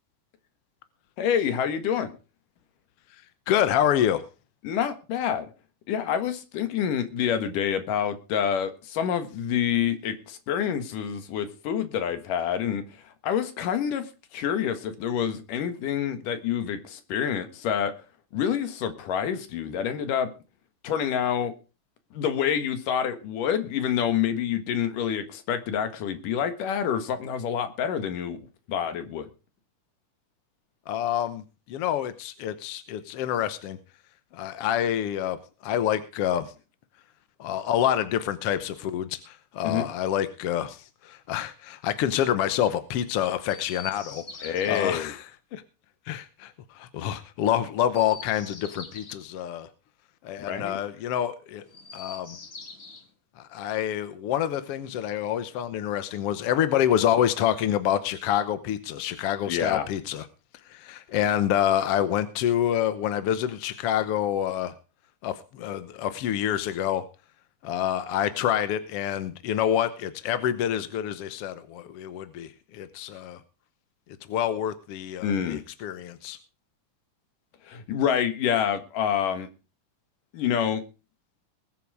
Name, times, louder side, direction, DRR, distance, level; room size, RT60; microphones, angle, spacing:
voice 1, 1.2-2.1 4.6-5.5 5.9-12.8 13.2-17.9 18.3-20.3 20.8-21.5 22.1-28.4 28.7-29.3 39.6-39.9 44.4-45.1 50.4-50.8 59.5-59.9 75.2-75.6 77.7-79.5 80.3-80.8, left 8 dB, 85° left, 9 dB, 3.1 m, -27 dB
voice 2, 3.5-4.2 30.9-31.4 31.7-33.8 34.3-35.4 35.6-36.5 37.4-45.6 46.1-49.7 50.2-51.6 51.9-52.4 53.4-60.2 60.7-64.7 65.2-67.0 67.6-73.4 74.3-76.4, left 10 dB, 65° left, 12 dB, 1.6 m, -27 dB
Chirp tweet, 43.5-44.8 47.8-49.2 51.6-53.1 54.5-55.6 56.7-57.6, left 4 dB, 30° left, 1.2 m, -45 dB
20.5 x 7.8 x 4.8 m, 0.33 s
omnidirectional pair, 3.7 m